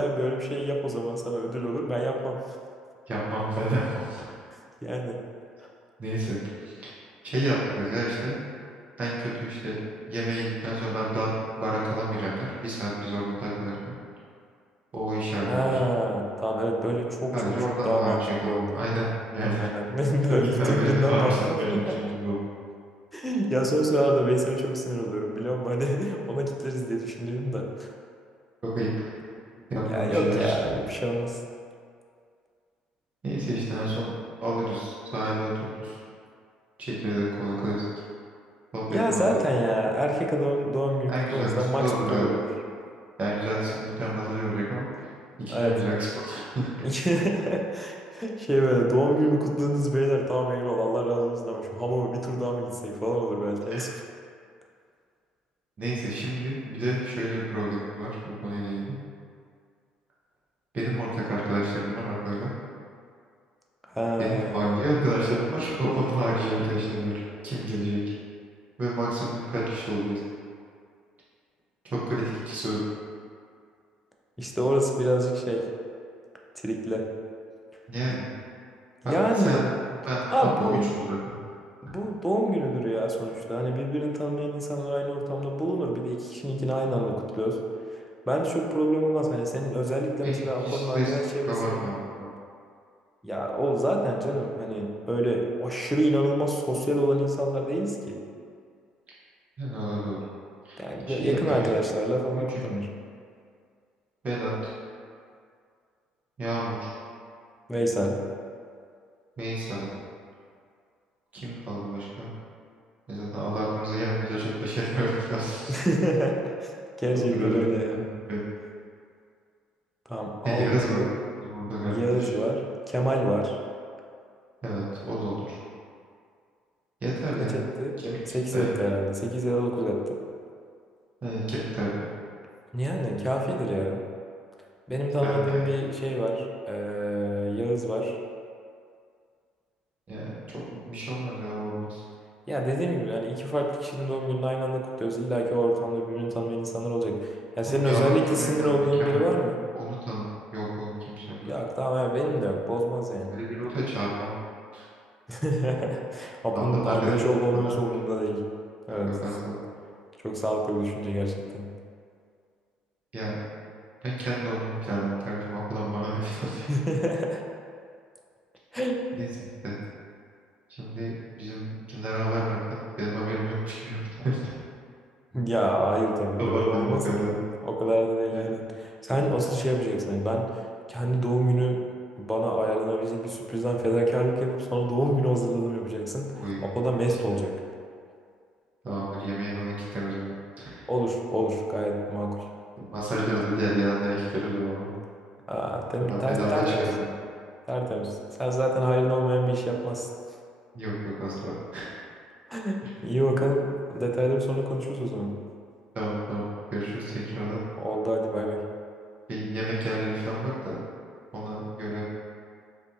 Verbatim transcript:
Böyle bir şey yap o zaman, sana ödül olur. Ben yapmam. Yapmam, ben de yapmam. Yani. Neyse. Şey yaptık ya işte. En kötü işte yemeğe gittikten sonra ben daha bara kalamayacaklar. Bir saat biz orada takılırken. O işi hallediyoruz. Ha, tamam evet, böyle çok çok Bence çok orada daha aynı mantıklı şekilde oldu. aynen yani Aynen. Böyle bir tık İsabetli birinden karşılık bahsediyor. benim için gibi oldu. Ya son sıralarda Veysel'e çok sinir oluyorum, biliyor musun? Hani ona kitleriz diye düşünüyorum da. Çok ayıp. Ya Yaptığım yok şeyler. ya, bir şey olmaz. Neyse işte en son alırız. Sahile otururuz. Çekirdek kola klasik. Ya Sohbet zaten muhabbet. ya, erkek adamın doğum günü En güzel kutlamasında kısmı da max bu böyle oluyor. olur. En güzel kısmı bir tane hazır olacak ama ikinci Evet. olacak kısmı. Şey, böyle doğum günümü kutladınız beyler, tamam eyvallah, Allah razı olsun, ama şu hamama bir tur daha mı gitsek falan olur belki. Neyse. Neyse şimdi bir de şöyle bir problemim var bu konuyla ilgili. Benim ortak arkadaşlarım var böyle. Benim Ha. farklı arkadaşlarım var. Onun harici arkadaşlarım var. Kim gelecek? Ve maksimum kaç kişi olacağız? Çok kritik iki soru. İşte orası birazcık şey, trikle. Yani ben Yani sen ben abi, tam o üç bu olarak. bu doğum günüdür ya sonuçta. Hani birbirini tanımayan insanlar aynı ortamda bulunur. Bir de iki kişininkini aynı anda kutluyoruz. Bence çok problem olmaz. Hani senin özellikle Hiç, mesela hiç Apo'nun arkadaş spesifik çevresi. abartma. Ya o zaten canım, hani öyle aşırı inanılmaz sosyal olan insanlar değiliz ki. Yani anladım. Yani böyle Şey yakın yapalım. arkadaşlarla falan Üçümüz. kutlanır. Vedat, Yağmur, Veysel. Veysel. Kim kaldı başka? E zaten Allah aklımıza gelmeyince çok da şey yapmıyoruz. Gerçekten Oturuyoruz. öyle ya. Evet. Tamam, E, Yağız var. altı. Burada Yağız gelmiş. var. Kemal var. Evet, o da olur. Yeter Kaç yani. etti? Kemik sekiz etti kitle. herhalde. sekiz ya da dokuz etti. E, kitle. Yani kafidir ya. Benim tanımadığım Yani, bir şey var. Ee, Yağız var. yani çok bir şey olmaz ya, olmaz. Ya dediğim gibi, yani iki farklı kişinin doğum gününü aynı anda kutluyoruz. İlla ki o ortamda birbirini tanımayan insanlar olacak. Ya senin Yağmur özellikle sinir benim olduğun biri var mı? onu tanım. Yok, onu kimse yok. Ya tamam ya, benim de yok. Bozmaz yani. Böyle bir rota çağırmam. Apo'nun Anladım arkadaş olup olmaması yani. umurumda değil. Evet. Yok, anladım. Çok sağlıklı bir düşünce gerçekten. Yani ben kendi oğlumu çağırmam. Kardeşim okuldan bana bir Neyse işte. Şimdi bizimkiler haber verdi. Benim haberim yokmuş gibi. Ya hayır, tabii ki öyle Babamdan olmaz ki. bakalım. O kadar da değil yani. Sen asıl şey yapacaksın. Yani ben kendi doğum günü bana ayarlanabilecek bir sürprizden fedakarlık yapıp sonra doğum günü hazırladım yapacaksın. Uy. O da mest olacak. Tamam, yemeğin onu kitleriz. Olur, olur. Gayet makul. Masaj yazdı diğer yalanlara kitleriz onu. Aa, tem Ben ter tertemiz. vedalaşırız. Tertemiz. Sen zaten hayrın olmayan bir iş yapmazsın. Yok yok asla. İyi bakalım. Detayları sonra konuşuruz o zaman. Tamam tamam. Görüşürüz tekrardan. Oldu, hadi bay bay. Bir yemek yerleri falan bak da ona göre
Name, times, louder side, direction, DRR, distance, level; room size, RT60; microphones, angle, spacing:
voice 1, 0.0-2.4 4.8-5.2 15.4-17.5 17.8-18.8 19.6-21.9 23.1-27.9 29.9-31.4 38.9-41.8 42.1-42.4 43.7-43.8 45.5-45.7 46.8-53.9 63.9-64.8 74.4-75.6 76.6-77.0 79.0-79.7 80.3-80.9 81.8-87.6 88.3-91.8 93.2-98.2 100.8-102.9 107.7-108.1 115.7-116.7 117.0-118.0 120.1-121.1 121.9-122.6 122.9-123.6 127.4-127.9 128.3-130.0 132.7-134.0 134.9-138.2 142.5-149.6 151.4-153.4 155.3-158.4 158.9-159.1 160.2-161.7 166.7-167.4 168.7-169.0 175.3-177.0 177.6-180.5 180.9-181.8 182.2-186.3 186.6-187.5 190.9-192.4 195.5-196.8 197.7-200.1 202.5-205.4 207.8-208.6, right 1 dB, ahead, -2 dB, 0.4 m, -27 dB
voice 2, 3.1-4.2 6.0-6.9 7.2-8.5 9.0-9.8 10.1-11.3 11.6-13.9 14.9-15.8 17.3-19.6 20.3-22.4 28.6-29.2 29.7-30.6 33.2-34.1 34.4-36.0 36.8-37.9 38.7-39.2 41.1-42.3 43.2-45.1 45.4-46.7 53.7-53.8 55.8-59.0 60.7-62.5 64.2-67.1 67.4-68.0 68.8-70.2 71.9-72.8 77.9-78.1 79.0-79.6 80.0-81.2 90.2-91.1 91.5-92.3 99.6-100.2 100.6-100.8 101.1-101.7 102.5-102.8 104.2-104.7 106.4-106.9 109.4-109.9 111.3-112.3 113.1-115.8 117.1-118.4 120.4-121.0 121.4-122.3 124.6-125.6 127.0-127.6 128.0-128.2 128.5-128.7 131.2-132.1 135.2-135.6 140.1-142.0 147.7-149.3 149.7-150.3 150.5-151.4 153.3-154.3 154.7-154.9 156.5-157.2 157.5-157.7 158.9-159.5 163.1-163.4 164.0-166.7 169.2-169.3 169.6-169.7 170.7-174.5 176.4-177.4 178.3-178.6 186.3-186.6 188.8-190.8 192.8-194.9 196.0-197.0 200.7-201.9 202.8-202.9 205.9-207.6 209.3-210.8 211.3-212.0, right 1 dB, 40° right, -6 dB, 0.8 m, -30 dB
2.4 x 2.4 x 2.5 m, 2.2 s
hypercardioid pair, 50°, 4 cm